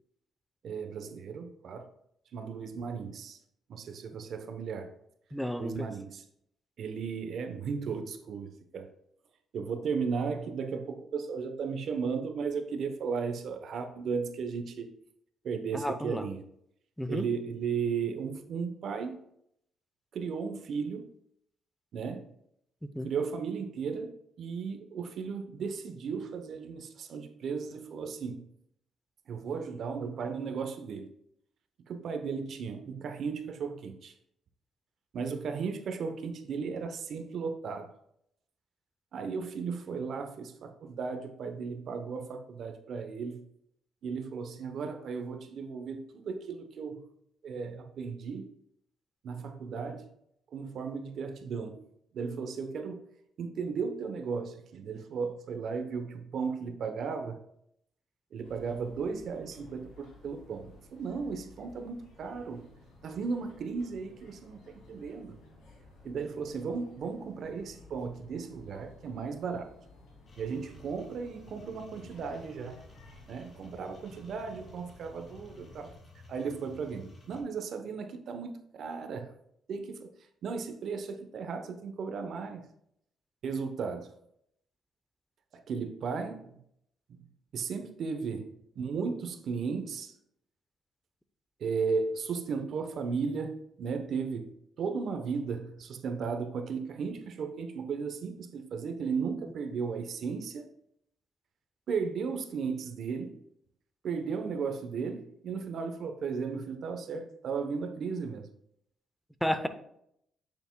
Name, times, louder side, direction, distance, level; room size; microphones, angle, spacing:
voice 1, 0.6-1.9 2.3-3.4 3.7-4.9 5.6-6.2 6.8-8.9 9.5-14.9 15.4-16.4 17.1-19.2 20.1-21.1 21.9-22.3 23.0-28.5 29.3-31.1 31.9-34.1 35.1-37.9 39.1-43.5 44.0-47.0 47.4-48.5 49.2-50.1 50.5-51.8 52.1-53.0 53.4-57.4 58.3-62.7 63.0-65.4 66.0-69.7 70.4-72.8 73.3-75.9 76.3-79.3 79.7-80.1 80.4-82.6 83.4-84.1 85.5-86.6 87.1-87.3 87.5-90.1 91.6-100.7 101.9-103.4 104.0-108.5, right 5 dB, 65° right, 0.9 m, -35 dB
voice 2, 5.3-5.7 15.7-16.2 17.0-17.2 22.9-23.1 109.4-109.7, equal, 5° left, 0.6 m, -31 dB
sound 1, 58.4-75.9, left 2 dB, 85° left, 2.9 m, -56 dB
sound 2, 70.3-77.4, left 3 dB, 40° left, 2.8 m, -54 dB
8.0 x 6.9 x 2.3 m
cardioid pair, 90°, 0 cm